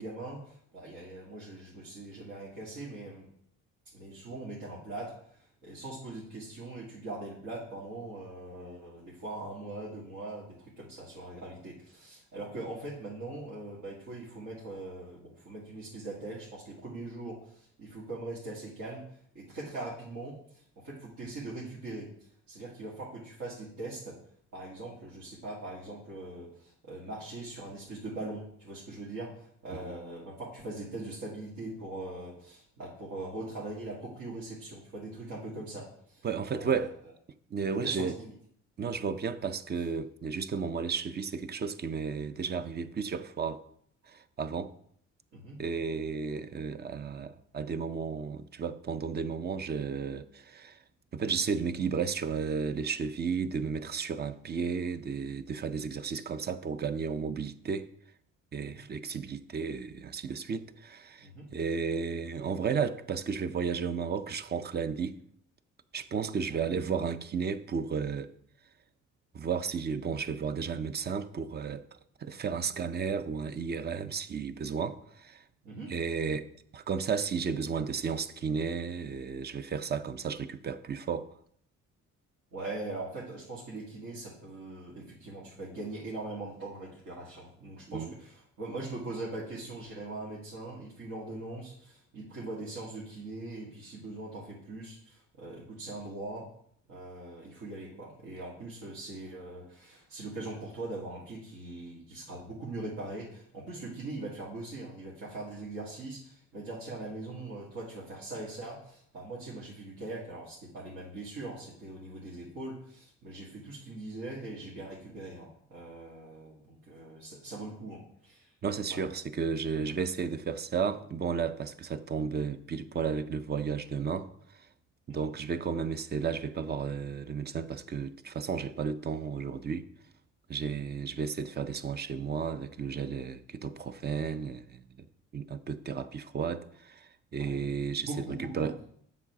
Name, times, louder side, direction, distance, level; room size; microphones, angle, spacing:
voice 1, 0.0-3.3 3.9-24.2 24.5-36.9 37.6-38.3 39.0-39.1 45.3-45.6 58.8-58.9 61.2-61.5 66.5-66.7 75.6-75.9 82.5-96.4 96.9-118.5 118.9-119.1 119.7-119.9 125.1-125.3 137.4-137.6 138.0-138.7, right 2 dB, 70° right, 2.1 m, -41 dB
voice 2, 36.2-37.0 37.5-38.2 38.8-43.7 44.1-44.7 45.6-50.8 51.1-57.9 58.5-65.2 65.9-68.3 69.3-71.9 72.2-75.4 75.9-81.4 87.9-88.1 118.6-124.7 125.1-129.9 130.5-134.8 135.3-138.8, right 6 dB, 35° right, 0.5 m, -33 dB
7.3 x 4.0 x 5.9 m
cardioid pair, 90°, 30 cm